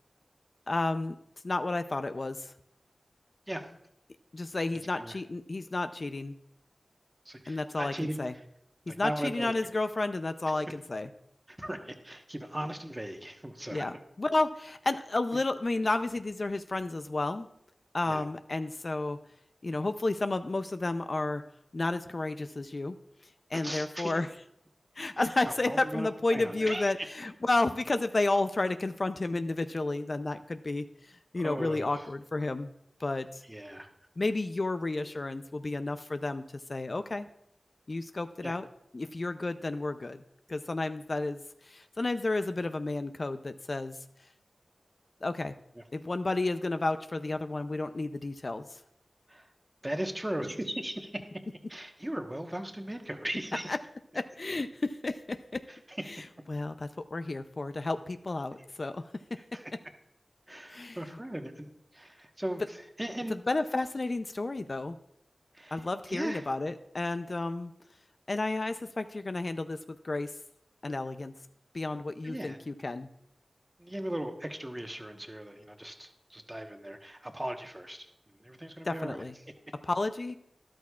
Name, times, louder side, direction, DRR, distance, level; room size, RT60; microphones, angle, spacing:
voice 1, 0.7-1.2 1.4-2.5 4.3-6.4 7.5-8.3 8.9-11.1 13.7-17.5 17.9-19.2 19.6-21.4 21.7-23.0 23.5-24.3 25.0-32.7 33.0-33.4 34.2-37.3 37.9-38.7 38.9-40.2 40.5-44.0 45.2-45.5 45.9-48.8 53.7-53.8 54.1-55.6 56.0-59.0 60.7-61.2 63.3-65.0 65.7-67.7 68.3-70.3 70.8-71.3 71.7-73.1 78.8-79.3 79.8-80.4, left 2 dB, 55° left, 9 dB, 0.4 m, -32 dB
voice 2, 7.2-8.2 8.9-9.5 10.5-10.6 11.5-13.9 18.1-18.2 23.5-24.2 25.4-27.1 31.4-32.1 33.5-33.9 38.4-38.6 45.8-45.9 49.3-49.5 49.8-51.3 51.7-53.7 55.7-56.0 59.5-59.7 60.5-62.6 63.0-63.4 65.5-65.8 66.1-66.5 72.2-72.7 73.8-78.1 78.4-79.2, right 1 dB, 20° right, 5 dB, 1.1 m, -38 dB
12.5 x 11.5 x 2.4 m, 0.76 s
wide cardioid pair, 55°, 0 cm